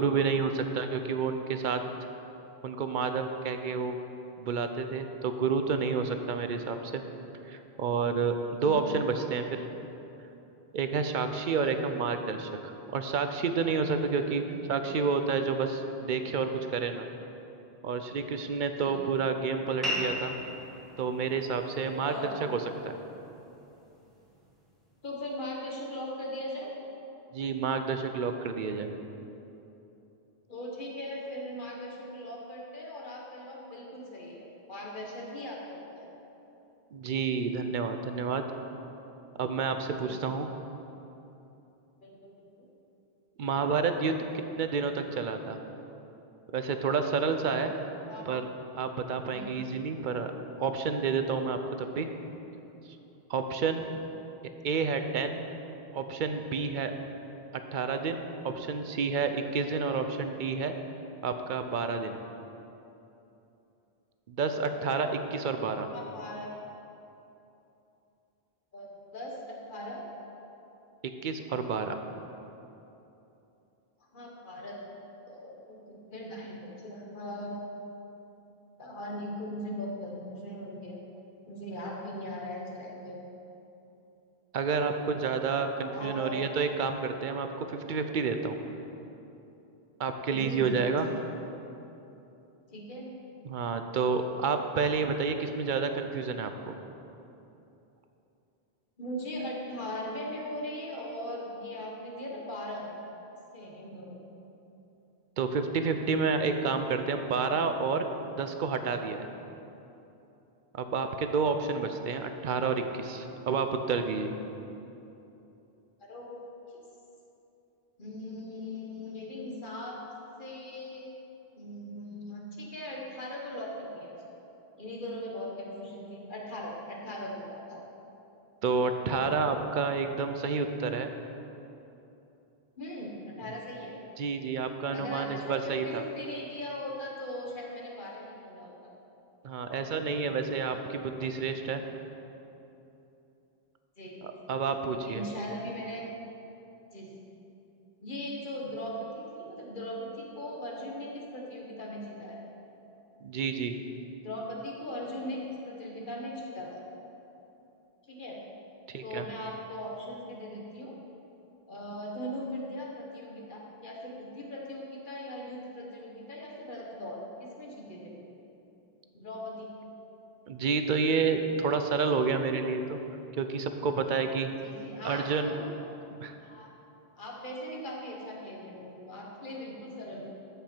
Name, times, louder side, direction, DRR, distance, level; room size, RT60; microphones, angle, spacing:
voice 1, 0.0-1.8 2.6-4.0 4.4-7.0 7.5-9.4 10.7-14.4 14.7-17.1 17.8-20.3 21.0-23.0 27.3-28.9 36.9-38.5 39.4-40.5 43.4-45.6 46.5-47.7 48.3-48.5 48.8-50.3 50.6-52.1 53.3-53.9 54.6-55.5 55.9-56.9 57.7-60.7 61.2-62.2 64.3-65.9 71.2-72.0 84.5-88.6 90.0-91.1 93.4-96.7 105.4-108.1 108.4-109.3 110.7-114.4 128.6-131.1 134.2-136.0 139.4-141.8 144.2-145.2 153.2-153.7 158.9-159.3 170.5-173.0 173.4-174.5 175.0-175.6 176.2-176.3, right 5 dB, 55° right, 7 dB, 0.7 m, -29 dB
sound 1, 19.8-24.9, left 1 dB, ahead, 2.1 m, -39 dB
voice 2, 22.0-22.4 25.0-26.7 30.5-36.1 40.0-40.2 42.0-42.7 48.1-48.2 49.3-49.7 65.9-66.5 68.7-70.1 74.1-74.8 75.3-75.8 76.1-77.6 78.8-81.0 81.5-83.2 85.8-86.4 90.3-90.8 91.1-91.2 92.7-93.1 99.0-102.9 103.5-104.2 116.0-116.4 118.0-120.0 120.4-121.1 121.5-124.3 124.8-127.8 132.8-133.9 134.9-138.9 139.7-140.1 140.6-140.7 144.0-144.1 144.9-146.1 146.9-147.1 148.0-152.4 154.2-156.8 158.1-158.4 159.0-161.0 161.7-168.3 169.1-169.7 174.6-175.7 176.4-176.7 177.2-180.2, left 1 dB, 55° left, -2 dB, 1.5 m, -39 dB
13.0 x 5.3 x 4.4 m, 2.9 s
omnidirectional pair, 1.0 m